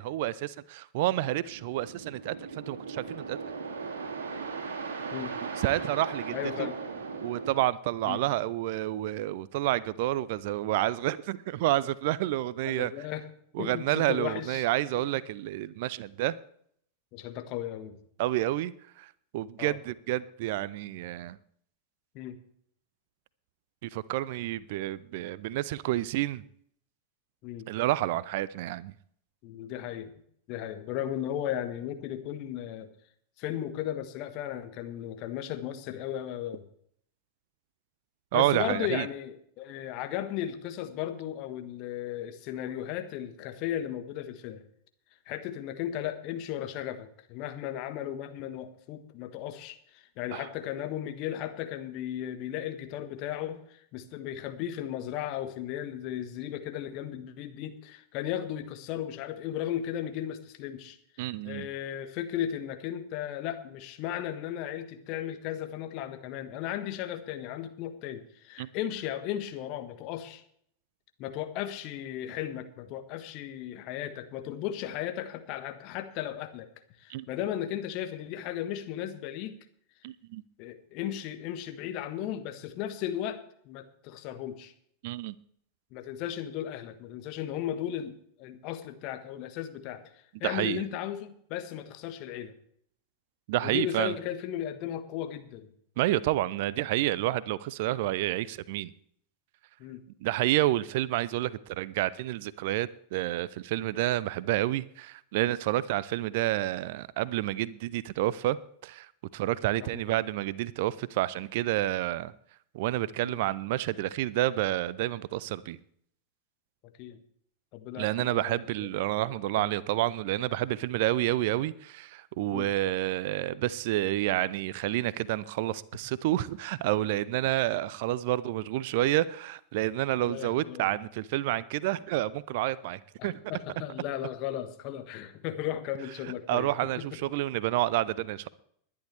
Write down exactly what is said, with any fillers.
هو اساسا وهو ما هربش، هو اساسا اتقتل، فانتوا ما كنتوش عارفين انه اتقتل. ساعتها راح ايوه لجدته فاهم. وطبعا طلع لها و... و... وطلع الجدار وغز... وعزف وعزف لها الاغنيه عزفناها وغنى لها صوته الاغنيه. الوحش. عايز اقول لك ال- المشهد ده المشهد ده قوي قوي. قوي قوي، وبجد اه بجد يعني آه، مم. بيفكرني ب... ب... بالناس الكويسين مم. اللي رحلوا عن حياتنا يعني. دي حقيقة دي حقيقة، بالرغم ان هو يعني ممكن يكون آه، فيلم وكده، بس لا فعلا كان كان مشهد مؤثر قوي قوي قوي. اه بس ده برضو حقيقي. يعني آه، عجبني القصص برضو او ال- السيناريوهات الخفية اللي موجودة في الفيلم. حتة انك انت لا امشي ورا شغفك، مهما عملوا مهما وقفوك ما تقفش. يعني حتى كان ابو ميجيل حتى كان بي بيلاقي الجيتار بتاعه مست- بيخبيه في المزرعة او في اللي هي زي الزريبة كده اللي جنب البيت دي. كان ياخده ويكسره مش عارف ايه، وبرغم من كده ميجيل ما استسلمش. امم آه، فكرة انك انت لا مش معنى ان انا عيلتي بتعمل كذا فانا اطلع انا كمان، انا عندي شغف تاني، عندي طموح تاني. امشي او امشي وراه، ما تقفش. ما توقفش حلمك، ما توقفش حياتك، ما تربطش حياتك حتى على حد، حتى لو اهلك. ما دام انك انت شايف ان دي حاجه مش مناسبه ليك، امشي امشي بعيد عنهم، بس في نفس الوقت ما تخسرهمش. ما تنساش ان دول اهلك، ما تنساش ان هم دول ال- الاصل بتاعك او الاساس بتاعك. ده اعمل اللي حقيقي، انت عاوزه بس ما تخسرش العيله. ده ودي حقيقي الرساله اللي فعلا. كان الفيلم بيقدمها بقوه جدا. ما ايوه طبعا دي حقيقه، الواحد لو خسر اهله هي- هيكسب مين؟ مم. ده حقيقه. والفيلم عايز اقول لك انت رجعتني لذكريات آه، في الفيلم ده بحبها قوي، لان اتفرجت على الفيلم ده قبل ما جدتي تتوفى، واتفرجت عليه تاني بعد ما جدتي توفت، فعشان كده وانا بتكلم عن المشهد الاخير ده ب... دايما بتاثر بيه، اكيد. ربنا لان انا يرحمه بحب ال... انا رحمه الله عليه طبعا، لان انا بحب الفيلم ده قوي قوي قوي. مم. وبس يعني خلينا كده نخلص قصته او لان انا خلاص برضو مشغول شويه، لان انا لو لا زودت عن في الفيلم عن كده ممكن اعيط معاك. لا لا خلاص خلاص روح كمل شغلك اروح تاني. انا اشوف شغلي ونبقى نقعد قعده تانيه ان شاء الله.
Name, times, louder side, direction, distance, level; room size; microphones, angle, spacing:
voice 1, 0.0-3.4 5.4-6.7 7.2-12.9 13.5-16.4 18.2-21.4 23.8-26.4 27.7-28.9 38.3-39.1 50.3-50.5 61.2-61.7 68.6-68.7 77.1-77.3 80.0-80.4 85.0-85.3 90.4-90.8 93.5-94.1 96.0-98.9 100.2-108.6 108.8-112.3 112.7-115.8 118.0-133.4 136.5-138.5, right 15 dB, 50° right, 0.5 m, -29 dB
sound 1, 1.4-7.6, right 5 dB, 65° right, 2.5 m, -38 dB
voice 2, 6.3-7.0 8.0-8.2 12.6-13.2 13.6-14.7 14.9-15.2 17.1-18.0 19.6-19.8 22.1-22.4 27.4-27.7 29.4-30.1 30.5-32.9 33.4-36.7 38.3-44.6 45.3-70.4 71.2-76.7 77.0-79.6 80.6-84.7 85.9-90.1 90.4-92.5 93.6-95.7 99.8-100.0 109.8-110.0 113.2-113.4 117.0-117.2 117.7-118.9 119.3-119.7 122.5-122.7 130.2-131.0 133.2-137.2, left 11 dB, 40° left, 1.5 m, -36 dB
20.5 x 11.0 x 3.4 m
figure-of-eight pair, 90°, 0 cm